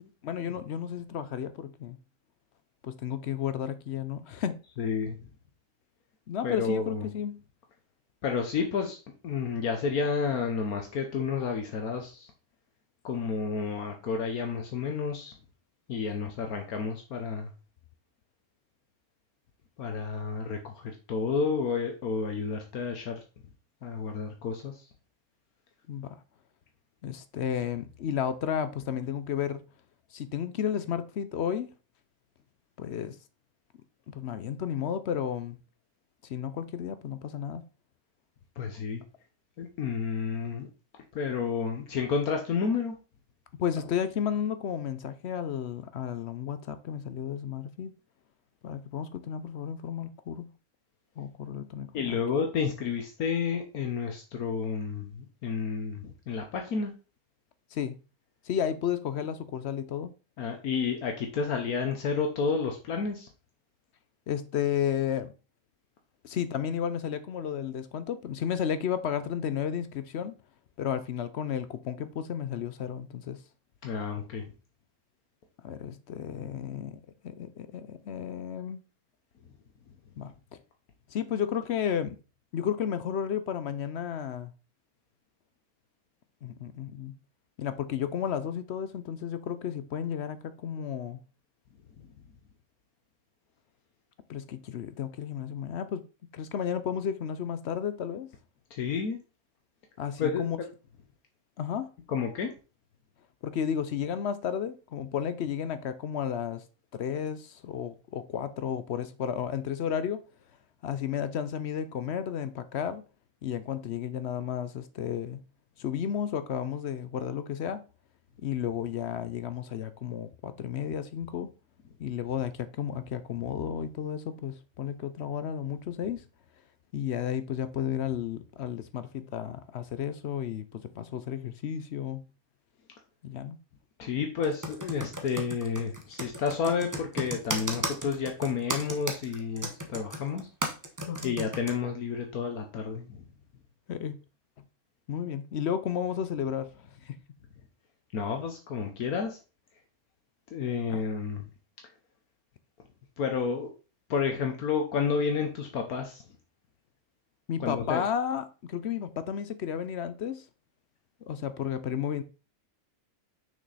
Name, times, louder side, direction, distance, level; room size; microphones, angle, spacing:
voice 1, 0.2-2.0 2.8-4.6 6.3-7.4 25.9-26.2 27.0-29.6 30.1-31.7 32.8-33.2 34.1-35.6 36.2-37.6 43.6-47.9 48.6-50.5 51.2-52.2 57.7-58.0 58.4-60.1 64.3-65.3 66.2-70.4 70.8-73.4 75.6-78.8 80.2-80.3 81.1-82.2 82.5-84.5 86.4-87.1 87.6-91.2 94.3-96.0 96.3-98.3 100.0-100.6 101.6-101.9 103.4-106.6 106.9-110.2 110.8-113.0 113.4-115.4 115.8-117.8 118.4-121.5 122.0-126.2 126.9-132.2 133.2-133.6 141.1-141.3 143.9-144.2 145.1-146.7 147.0-147.2 150.9-151.0 157.5-160.5 161.3-162.2, left 8 dB, 60° left, 0.7 m, -32 dB
voice 2, 4.8-5.2 6.4-7.0 8.2-9.0 9.2-12.3 13.0-15.3 15.9-17.5 19.8-23.2 23.8-24.8 38.6-39.0 39.6-40.7 41.1-42.9 51.9-56.9 60.4-63.3 73.8-74.4 98.7-99.2 100.2-100.4 102.1-102.5 134.0-140.5 141.2-143.2 148.1-149.4 150.5-151.4 153.2-153.7 154.1-156.2 157.6-158.0, left 5 dB, 80° left, 1.4 m, -30 dB
Computer keyboard, 134.4-141.7, right 1 dB, 15° right, 1.0 m, -34 dB
6.2 x 5.4 x 4.0 m
omnidirectional pair, 1.5 m